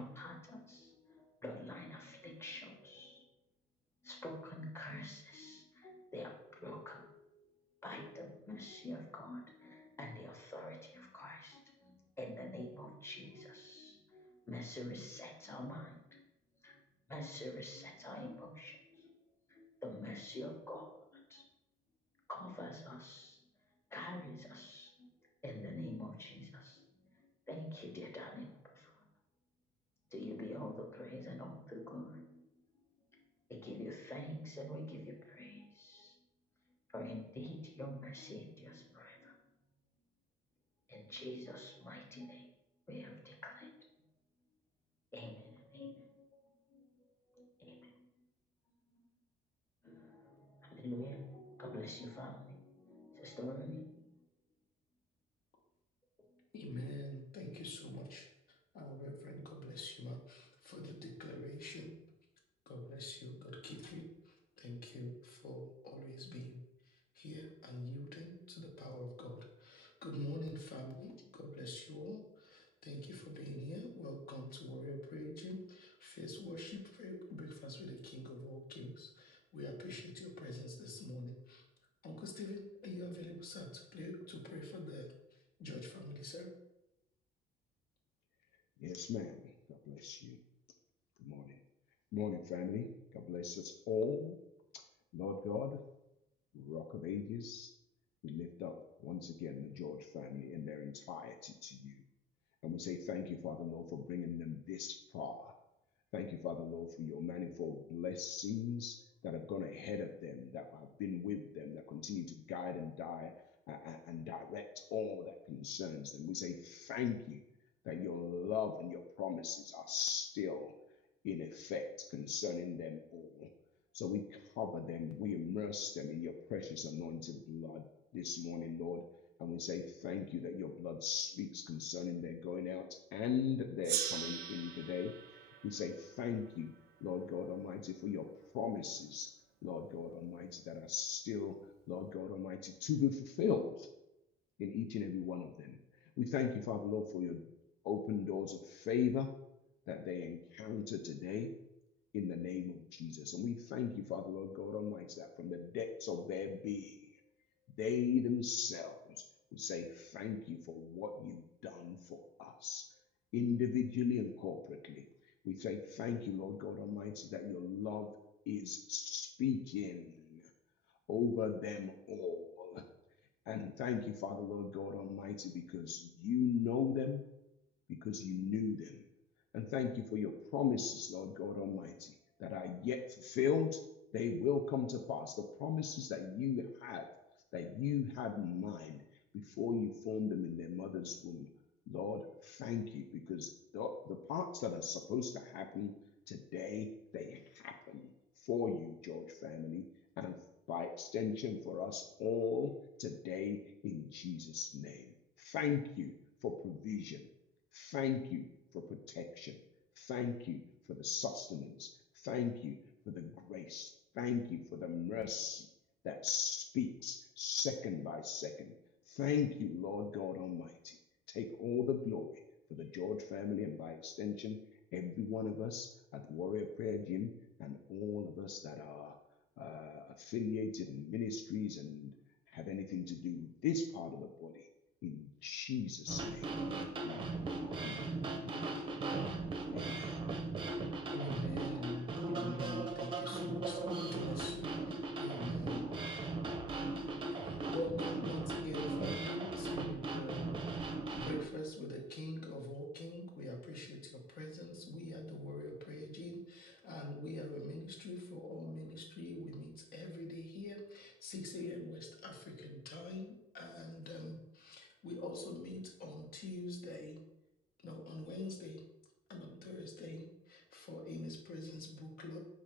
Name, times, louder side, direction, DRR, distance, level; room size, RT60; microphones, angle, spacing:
voice 1, 0.0-3.2 4.0-16.3 16.6-16.8 17.1-19.1 19.5-21.4 22.3-23.4 23.9-25.1 25.4-29.1 30.1-32.4 33.1-33.2 33.5-36.2 36.9-39.3 40.9-42.5 42.9-43.7 45.1-47.0 47.3-48.1 48.9-49.0 49.8-54.1, left 1 dB, 15° left, 0 dB, 1.0 m, -48 dB
voice 2, 56.5-61.9 62.7-66.6 66.8-81.6 82.0-86.5 241.1-245.9 247.3-267.2 267.8-268.8 269.3-272.4, left 1 dB, 60° left, 1 dB, 1.0 m, -46 dB
voice 3, 88.8-90.4 91.2-91.6 92.1-94.3 95.1-95.8 96.5-97.7 98.2-98.7 99.0-102.0 102.6-105.5 106.1-109.0 109.2-113.3 113.7-117.4 117.8-120.7 121.2-123.5 123.9-127.8 128.1-129.0 129.4-135.1 135.6-136.7 137.0-138.2 138.5-139.3 139.6-141.6 141.9-143.9 144.6-145.8 146.2-147.4 147.8-149.3 149.9-151.5 152.1-157.1 157.8-159.2 159.5-162.9 163.3-165.0 165.4-168.1 168.5-170.5 171.1-172.8 173.5-177.2 178.0-179.0 179.5-182.1 182.4-183.8 184.1-187.1 187.5-189.0 189.4-191.5 191.9-195.9 196.3-196.9 197.1-198.1 198.4-199.8 200.2-200.4 200.7-202.7 203.0-206.1 206.4-207.3 207.7-208.4 208.7-209.6 210.0-210.6 210.9-212.7 213.1-215.7 216.0-218.8 219.1-221.0 221.3-222.4 222.7-224.6 224.9-227.3 227.6-229.2 229.6-232.1 232.5-234.7 235.0-236.6 237.0-237.3 237.8-238.1 238.4-239.0 239.7-240.2, left 7 dB, 85° left, 4 dB, 0.4 m, -39 dB
Gong, 133.8-137.0, right 10 dB, 70° right, 0.4 m, -41 dB
sound 1, 236.1-251.4, right 3 dB, 30° right, 0.6 m, -39 dB
4.8 x 2.4 x 4.4 m, 0.88 s
cardioid pair, 110°, 17 cm